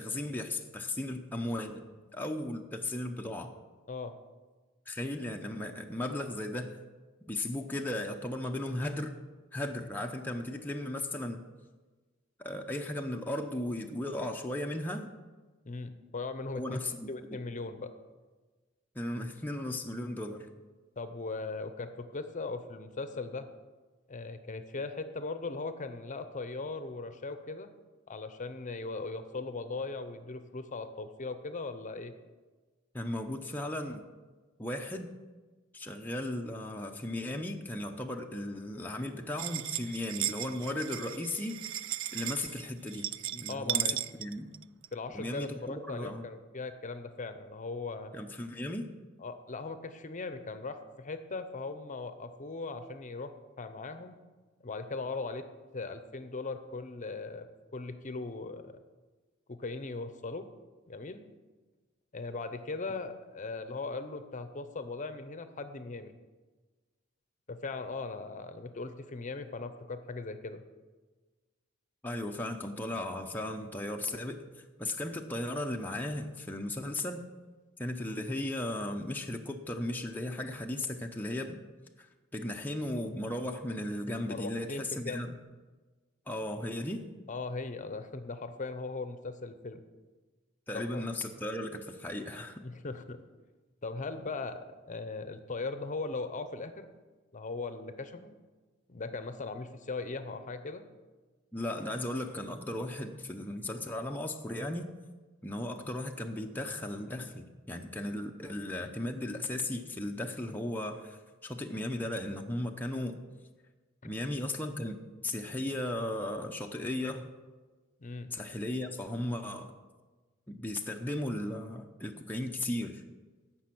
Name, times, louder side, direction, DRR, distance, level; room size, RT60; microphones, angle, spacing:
voice 1, 0.0-1.8 2.1-3.5 4.9-6.8 7.3-9.1 9.5-11.4 12.4-15.1 16.5-17.4 18.9-20.5 32.9-34.0 34.6-35.1 35.7-41.6 42.1-44.5 45.1-46.3 48.1-48.9 72.0-74.4 74.8-77.2 77.8-81.6 82.0-85.4 86.3-87.0 90.7-92.6 101.5-104.9 105.4-113.2 114.0-117.3 118.3-119.7 120.5-123.0, left 1 dB, 10° left, 2 dB, 0.7 m, -36 dB
voice 2, 3.9-4.2 15.6-16.8 17.1-17.9 21.0-23.5 24.1-27.7 28.1-32.1 43.5-44.0 44.9-48.1 49.2-53.3 53.6-54.1 54.6-55.4 55.7-57.5 57.7-58.8 59.5-60.5 60.9-61.2 62.1-66.1 67.5-70.6 84.3-85.2 87.3-89.8 90.7-91.0 92.6-93.2 93.8-94.6 94.8-96.9 97.3-98.3 98.9-100.8 118.0-118.3, left 3 dB, 40° left, 10 dB, 0.8 m, -39 dB
sound 1, 39.4-44.9, right 13 dB, 65° right, 0.4 m, -36 dB
16.0 x 6.1 x 6.1 m, 1.3 s
head